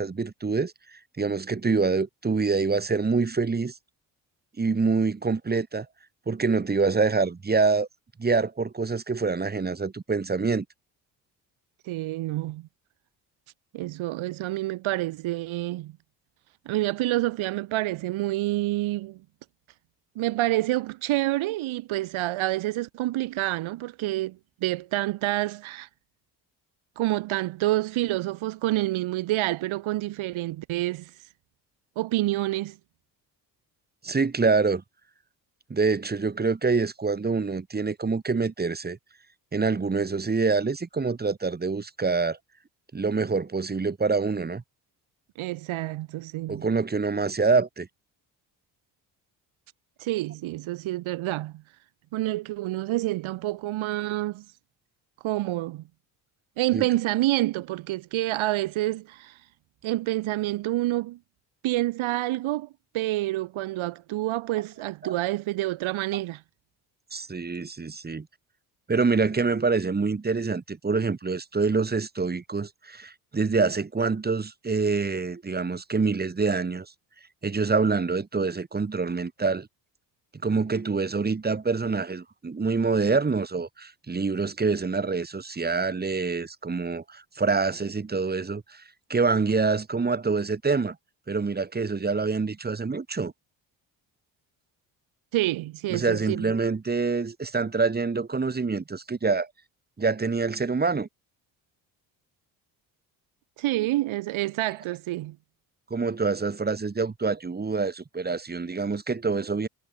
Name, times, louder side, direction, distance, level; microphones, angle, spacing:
voice 1, 0.0-3.8 4.6-5.9 6.3-7.9 8.2-10.6 34.0-34.8 35.7-39.0 39.5-42.4 42.9-44.6 46.5-47.9 56.7-56.8 65.0-65.1 67.1-68.3 68.9-76.9 77.4-79.7 80.4-88.8 89.1-91.0 91.3-93.3 95.9-99.5 100.0-101.1 105.9-109.7, right 4 dB, 20° right, 1.2 m, -26 dB
voice 2, 11.9-12.7 13.7-15.9 16.6-19.2 20.1-25.9 27.0-31.1 32.0-32.8 45.4-46.7 50.0-51.5 52.1-54.4 55.2-55.8 56.6-59.4 59.8-61.2 61.6-62.7 62.9-66.4 95.3-96.5 103.6-105.4, right 16 dB, 70° right, 3.1 m, -28 dB
hypercardioid pair, 50°, 49 cm